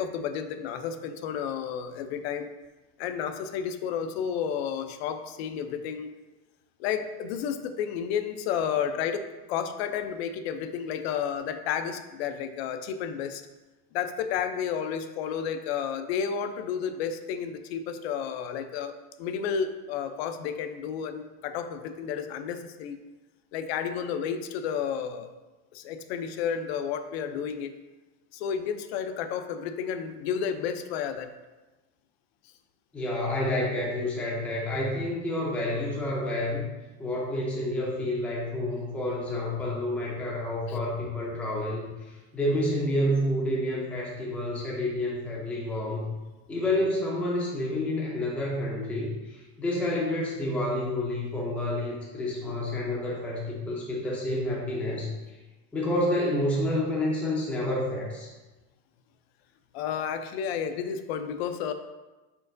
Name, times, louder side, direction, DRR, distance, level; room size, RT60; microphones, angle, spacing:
voice 1, 0.0-2.5 3.0-6.1 6.8-13.4 13.9-18.9 19.2-23.0 23.5-25.3 25.7-27.7 28.3-31.3 40.7-40.8 59.7-61.7, left 7 dB, 70° left, 9 dB, 0.5 m, -31 dB
voice 2, 32.9-36.7 37.0-46.1 46.5-55.1 55.7-58.3, left 1 dB, 5° left, -4 dB, 0.4 m, -29 dB
4.5 x 4.4 x 2.5 m, 1.1 s
supercardioid pair, 165°, 33 cm